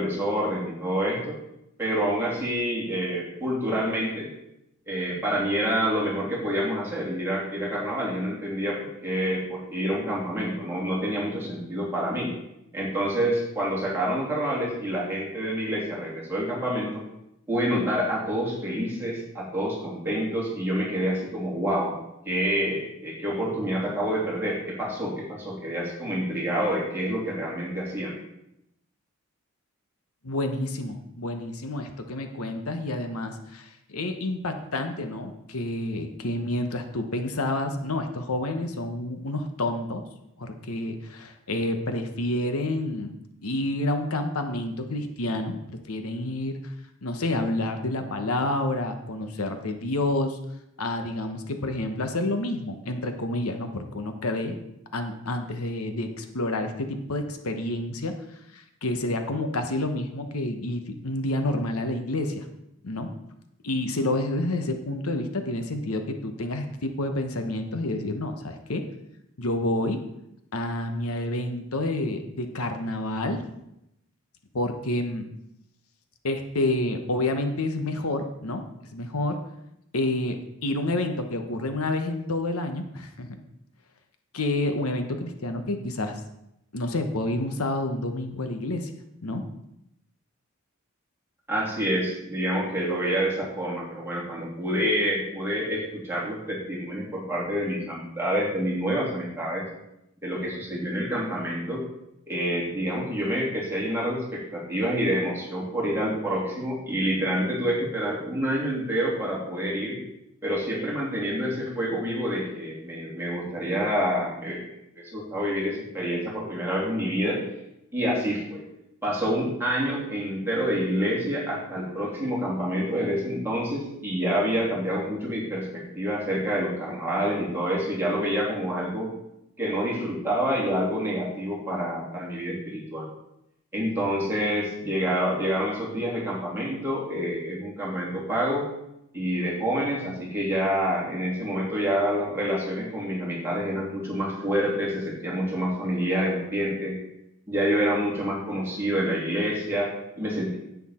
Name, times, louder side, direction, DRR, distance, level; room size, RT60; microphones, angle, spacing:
voice 1, 0.0-1.4 1.8-4.3 4.9-12.3 12.7-17.0 17.5-21.9 22.2-28.1 91.5-99.6 100.2-101.8 102.3-110.0 110.4-114.6 115.0-117.4 117.9-118.6 119.0-129.1 129.6-133.1 133.7-138.7 139.1-147.0 147.5-150.6, equal, 10° right, -5 dB, 2.8 m, -27 dB
voice 2, 30.2-40.0 40.4-43.1 43.4-45.5 45.9-46.7 47.0-50.4 50.8-54.6 54.9-58.1 58.5-62.5 62.8-63.1 63.6-68.8 69.4-70.0 70.5-73.4 74.5-75.2 76.2-78.6 78.9-79.4 79.9-83.3 84.3-86.2 86.7-88.9 89.2-89.4, left 1 dB, 80° left, 6 dB, 1.1 m, -29 dB
10.0 x 8.4 x 4.3 m, 0.84 s
head